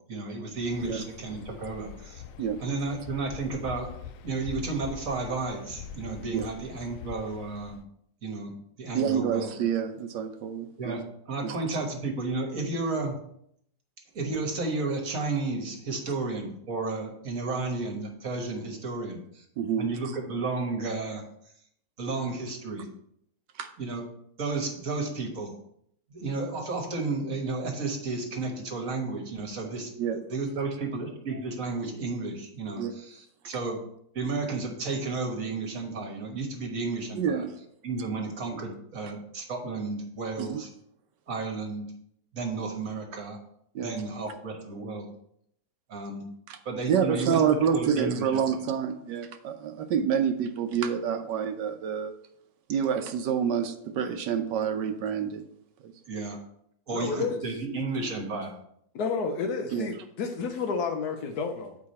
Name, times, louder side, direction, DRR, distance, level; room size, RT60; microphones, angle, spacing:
voice 1, 0.1-2.2 2.6-3.9 4.2-7.8 8.2-8.5 8.8-9.5 10.8-11.0 11.3-13.2 14.2-19.5 19.8-21.2 22.0-22.9 23.8-24.1 24.4-25.5 26.1-33.8 34.2-37.5 37.8-40.7 41.3-41.9 42.3-43.4 43.8-45.1 45.9-46.2 46.7-47.4 47.7-48.4 56.1-56.4 56.9-58.5, right 3 dB, 50° right, 2 dB, 1.6 m, -32 dB
Waves surf, 0.5-7.8, left 8 dB, 80° left, 0.7 m, -44 dB
voice 2, 8.9-11.0 11.4-11.5 19.6-19.8 23.6-23.7 30.0-30.2 32.8-32.9 37.2-37.5 40.4-40.6 43.7-43.9 46.5-46.6 46.9-52.1 52.7-55.4 55.8-55.9 59.7-59.9, right 7 dB, 75° right, 8 dB, 1.2 m, -27 dB
voice 3, 56.9-57.5 58.9-61.8, left 5 dB, 65° left, 6 dB, 1.1 m, -30 dB
8.3 x 4.8 x 4.2 m, 0.71 s
omnidirectional pair, 2.0 m